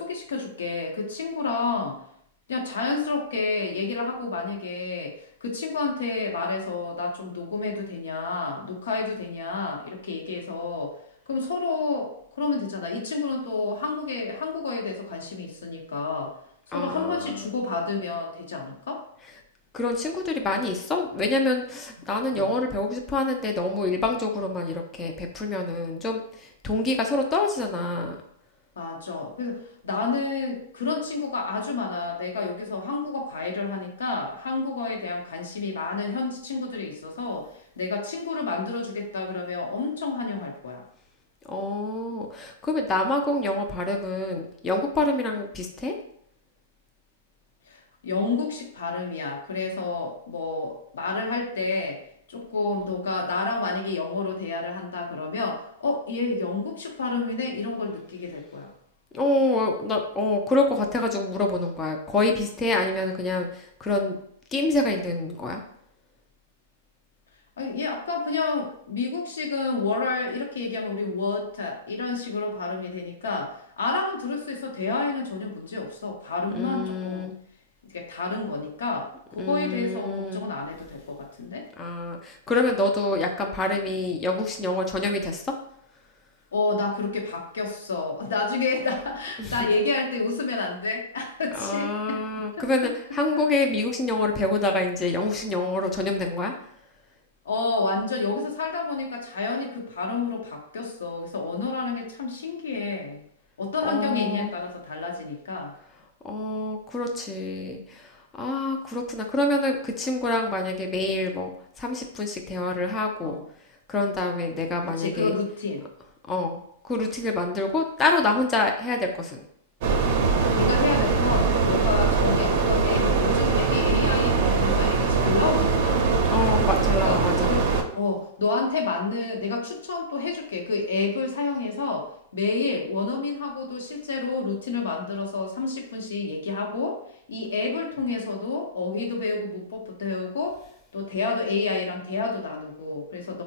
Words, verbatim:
소개시켜줄게. 그 친구랑 그냥 자연스럽게 얘기를 하고 만약에 그 친구한테 말해서 나 좀 녹음해도 되냐, 녹화해도 되냐, 이렇게 얘기해서 그럼 서로 그러면 되잖아. 이 친구는 또 한국에, 한국어에 대해서 관심이 있으니까 서로 한 번씩 아, 주고받으면 되지 않을까? 그런 친구들이 많이 있어? 왜냐면 나는 영어를 배우고 싶어 하는데 너무 일방적으로만 이렇게 베풀면은 좀 동기가 서로 떨어지잖아. 맞아. 그래서 나는 그런 친구가 아주 많아. 내가 여기서 한국어 과외를 하니까 한국어에 대한 관심이 많은 현지 친구들이 있어서 내가 친구를 만들어주겠다 그러면 엄청 환영할 거야. 어, 그러면 남아공 영어 발음은 영국 발음이랑 비슷해? 영국식 발음이야. 그래서 뭐 말을 할 때 조금 너가 나랑 만약에 영어로 대화를 한다 그러면 어, 얘 영국식 발음이네 이런 걸 느끼게 될 거야. 어, 나, 어, 그럴 것 같아가지고 물어보는 거야. 거의 비슷해? 아니면 그냥 그런 끼임새가 있는 거야? 아니, 얘 아까 그냥 미국식은 월알 이렇게 얘기하면 우리 워터 이런 식으로 발음이 되니까 알아는 들을 수 있어. 대화에는 전혀 문제 없어. 발음만 조금 음, 이게 다른 거니까 그거에 대해서 걱정은 음, 안 해도 될 것 같은데. 아, 그러면 너도 약간 발음이 영국식 영어 전염이 됐어? 어, 나 그렇게 바뀌었어. 나중에 나, 나 얘기할 때 웃으면 안 돼? 알았지? 아, 그러면 한국의 미국식 영어를 배우다가 이제 영국식 영어로 전염된 거야? 어, 완전 여기서 살다 보니까 자연히 그 발음으로 바뀌었어. 그래서 언어라는 게 참 신기해. 어떤 환경에 있냐에 어, 따라서 달라지니까. 어, 그렇지. 아, 그렇구나. 그러면은 그 친구랑 만약에 매일 뭐 삼십 분씩 대화를 하고, 그런 다음에 내가 그치, 그 만약에, 루틴. 어, 그 루틴을 만들고 따로 나 혼자 해야 될 것은? 네가 해야 될 건 너가 전에 했던 게 요즘에 에이아이가 굉장히 잘 나오거든. 어, 맞, 잘 나와, 그러니까 맞아. 어, 너한테 맞는 내가 추천 또 해줄게. 그 앱을 사용해서 매일 원어민하고도 실제로 루틴을 만들어서 삼십 분씩 얘기하고 이 앱을 통해서도 어휘도 배우고 문법도 배우고 또 대화도 에이아이랑 대화도 나누고 그래서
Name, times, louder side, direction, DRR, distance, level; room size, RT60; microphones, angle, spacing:
voice 1, 0.0-2.0 2.5-10.9 11.3-12.1 12.4-16.3 16.7-19.0 22.3-22.5 28.8-37.5 37.8-40.8 47.7-52.0 52.3-58.7 67.6-77.3 77.9-81.7 86.5-92.2 93.3-93.4 97.4-103.2 103.6-105.7 113.2-113.4 115.0-115.9 120.3-126.2 127.0-127.2 127.5-127.7 128.0-137.0 137.3-140.6 140.9-143.4, left 4 dB, 85° left, 1 dB, 0.7 m, -29 dB
voice 2, 16.7-17.5 19.7-28.2 41.5-46.0 59.1-64.2 64.5-65.6 76.5-77.3 79.4-80.5 81.8-85.6 89.4-89.6 91.5-96.5 103.8-104.5 106.2-113.4 113.9-115.3 116.3-116.6 116.8-119.4 126.2-127.5, left 2 dB, 20° left, 2 dB, 0.4 m, -26 dB
sound 1, 119.8-127.8, right 4 dB, 55° right, 0.5 m, -22 dB
3.5 x 2.0 x 2.7 m, 0.68 s
hypercardioid pair, 135°, 0 cm